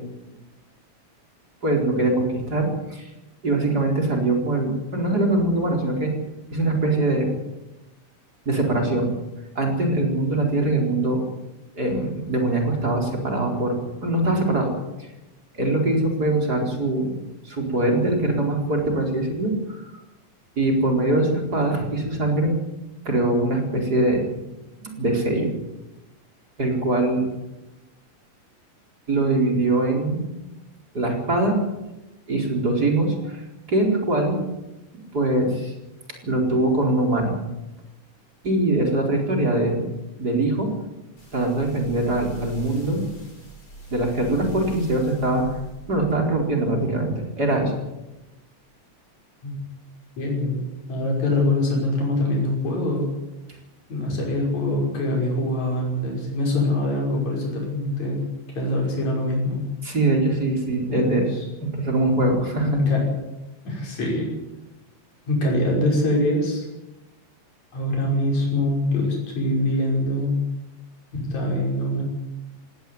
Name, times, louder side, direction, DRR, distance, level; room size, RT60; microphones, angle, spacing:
voice 1, 1.6-3.1 3.4-6.1 6.5-7.3 8.5-9.1 9.5-11.2 11.7-14.7 15.0-15.1 15.5-17.1 17.4-19.8 20.6-22.5 23.0-24.3 24.8-25.5 26.6-27.2 29.1-30.2 30.9-31.6 32.3-33.4 33.7-34.4 35.1-35.7 36.2-37.4 38.4-39.8 40.2-40.7 41.3-43.0 43.9-45.4 45.9-47.7 59.8-61.3 61.6-62.7, right 2 dB, 30° right, 1 dB, 4.9 m, -22 dB
sound 1, 41.2-47.7 48.2-48.3, left 1 dB, 25° left, 6.0 m, -42 dB
voice 2, 50.2-53.1 53.9-58.2 58.6-59.6 60.9-61.4 62.6-63.1 63.7-64.3 65.3-66.7 67.7-70.4 71.1-72.0, left 1 dB, 75° left, -2 dB, 7.2 m, -24 dB
18.0 x 18.0 x 9.7 m, 1.0 s
omnidirectional pair, 3.3 m